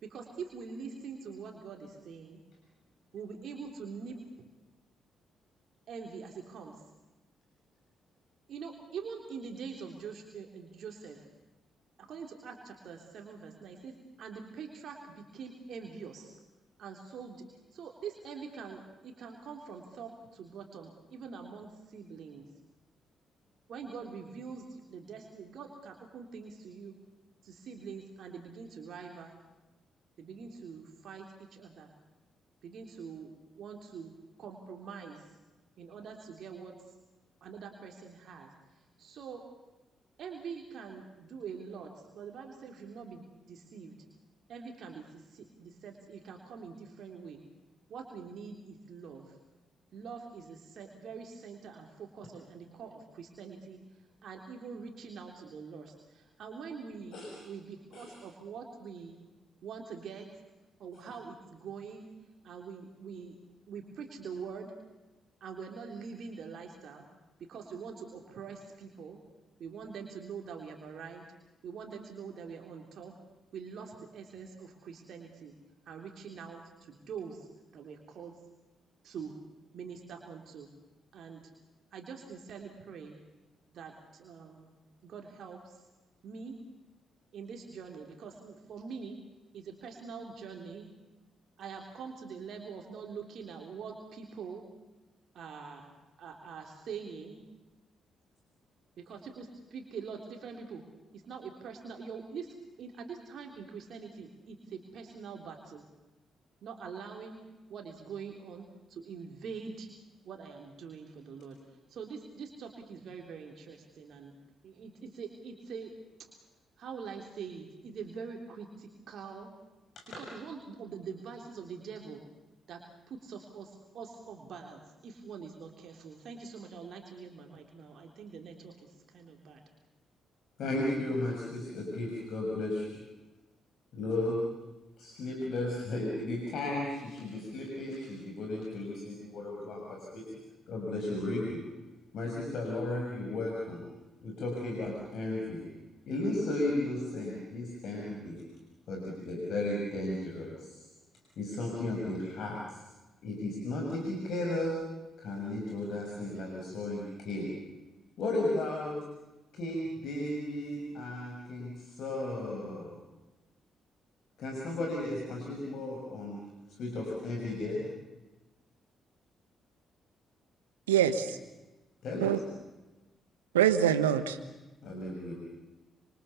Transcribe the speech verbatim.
Because if we listen to what God is saying, we'll be able to nip envy as it comes. You know, even in the days of Joseph, according to Acts chapter seven, verse nine, it says, and the patriarch became envious and sold it. So this envy can it can come from top to bottom, even among siblings. When God reveals the destiny, God can open things to you, to siblings, and they begin to rival. They begin to fight each other, begin to want to compromise in order to get what another person has. So envy can do a lot, but the Bible says we should not be deceived. Envy can be deceptive. It can come in different ways. What we need is love. Love is the very center and focus of, and the core of Christianity, and even reaching out to the lost. And when we, we because of what we want to get or how it's going, and we, we, we preach the word, and we're not living the lifestyle because we want to oppress people, we want them to know that we have arrived, we want them to know that we are on top, we lost the essence of Christianity and reaching out to those that we're called to minister unto. And I just sincerely pray that um, God helps me in this journey, because for me, it's a personal journey. I have come to the level of not looking at what people are, are, are saying, because people speak a lot, different people. It's not a personal, you know, this, in, at this time in Christianity, it's a personal battle. Not allowing what is going on to invade what I am doing for the Lord. So this, this topic is very, very interesting, and it, it's a, it's a, how will I say it? It's a very critical, because it's one of the devices of the devil that puts us, us, us off balance if one is not careful. Thank you so much. I would like to use my mic now. I think the network is kind of bad. Thank you, my sister Gift. God bless you. No sleepless, the time she should be sleeping, she should be going to listen to whatever perspective. God bless you, really. My sister Lauren, you're welcome. We're talking about envy. It looks so innocent, this envy, but it's very dangerous. It's something of the heart. It is not indicator, can lead to other things like we saw in Cain. What about King David and King Saul? Can somebody expatiate more on spirit of envy there? Yes. Tell us. Praise the Lord. Hallelujah.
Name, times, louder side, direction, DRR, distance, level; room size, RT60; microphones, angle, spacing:
voice 1, 0.0-2.4 3.1-4.5 5.9-6.8 8.5-11.3 12.0-16.3 16.8-17.4 17.7-22.4 23.7-26.9 27.4-29.4 30.2-31.9 32.6-34.1 34.4-35.3 35.8-36.7 37.4-38.5 38.8-39.4 40.2-44.0 44.5-47.4 47.9-49.4 49.9-53.8 54.2-57.2 57.4-59.2 59.6-60.3 60.8-62.1 62.4-63.4 63.7-64.7 65.4-67.1 67.4-69.2 69.6-71.3 71.6-73.1 73.5-75.5 75.9-77.5 77.7-78.4 79.0-79.3 79.7-80.7 81.1-81.4 81.9-83.2 83.7-84.7 85.0-85.8 86.2-86.6 87.3-89.2 89.5-90.9 91.6-94.6 95.3-95.9 96.2-97.4 99.0-100.8 101.1-105.9 106.6-107.4 107.7-109.9 110.2-114.4 114.6-115.9 116.8-119.5 120.2-122.2 122.7-122.8 123.1-129.6, right 5 dB, 60° right, 2 dB, 3.4 m, -44 dB
voice 2, 130.6-133.0 133.9-134.4 135.0-140.2 140.7-141.6 142.1-143.8 144.2-145.7 146.1-148.4 148.9-150.8 151.4-152.8 153.2-154.8 155.2-157.5 158.2-158.9 159.5-162.9 164.4-166.4 166.7-167.8 172.0-172.3 174.8-175.3, left 2 dB, 65° left, -1 dB, 6.9 m, -34 dB
voice 3, 170.9-171.4 172.2-172.4 173.5-174.4, right 10 dB, 85° right, 12 dB, 1.3 m, -24 dB
29.0 x 27.0 x 7.1 m, 1.1 s
hypercardioid pair, 40°, 0 cm